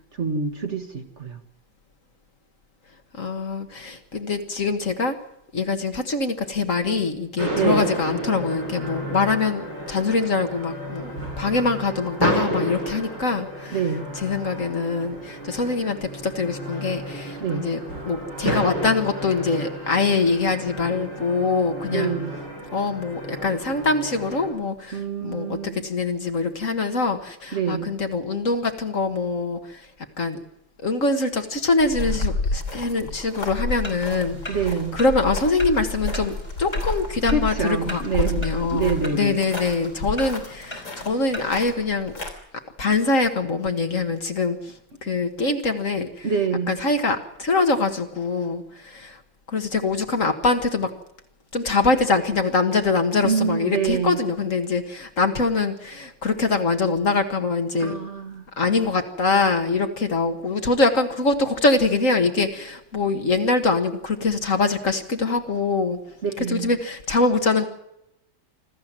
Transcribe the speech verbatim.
좀 줄일 수 있고요. 아, 근데 지금 제가 얘가 지금 사춘기니까 제 말이 이게 들어가지가 않더라고요. 이렇게 뭐 말하면 잔소리인 줄 알고 막 뭐 방에만 가도 막 나가 막 이렇게 하니까 네. 제 생각에는 저 선생님한테 부탁드리고 싶은 게 네. 이제 뭐 제가 왔다는 것도 이제 아예 얘기하지 말고 그냥 네. 어 뭐 약간 상담식으로 뭐 음... 뭐 어떻게 지내는지 뭐 이렇게 하면서 네. 아 근데 뭐 운동 같은 거 뭐 약간 은근슬쩍 추천해주는 식으로 하면은 네. 그러면 아 선생님 말씀은 좀 조금 귀담아 들을 것 같거든요. 네네네. 네. 네, 네, 네. 저는 저는 아예 그냥 반사회가 뭐만 얘기하면 지금 그 게임 때문에 네. 약간 사이가 틀어져가지고 그래서 제가 오죽하면 아빠한테도 막 좀 잡아야 되지 않겠냐고 남자 대 남자로서 막 이렇게 네. 했거든요. 근데 이제 남편은 그렇게 하다가 완전 엇나갈까봐 이제 아. 아닌 것 같다 이렇게 나오고 저도 약간 그것도 걱정이 되긴 해요. 이게 뭐 옛날도 아니고 그렇게 해서 잡아질까 싶기도 하고 네. 그래서 요즘에 잠을 못 자는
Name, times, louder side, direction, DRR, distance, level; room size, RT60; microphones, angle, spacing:
voice 1, 0.1-1.4 7.6-7.9 13.7-14.0 17.4-17.7 21.9-22.3 24.9-25.9 27.5-27.9 34.5-35.0 37.3-39.4 46.2-46.8 53.2-54.2 57.8-58.5 66.2-66.7, right 5 dB, 40° right, 6 dB, 1.5 m, -26 dB
voice 2, 3.2-5.1 5.5-13.8 14.2-22.1 22.7-29.9 30.2-30.4 30.8-34.6 34.9-42.1 42.8-44.7 45.0-46.3 46.7-49.2 49.5-50.9 51.5-58.0 58.6-66.0 66.4-67.7, left 3 dB, 45° left, 6 dB, 1.7 m, -24 dB
sound 1, 7.4-24.5, right 1 dB, 75° right, 8.6 m, -32 dB
gravel-walking, 31.8-42.3, left 2 dB, 90° left, 4.1 m, -30 dB
sound 2, 33.7-41.7, equal, 15° left, 4.1 m, -40 dB
25.5 x 13.5 x 7.4 m, 0.84 s
omnidirectional pair, 2.0 m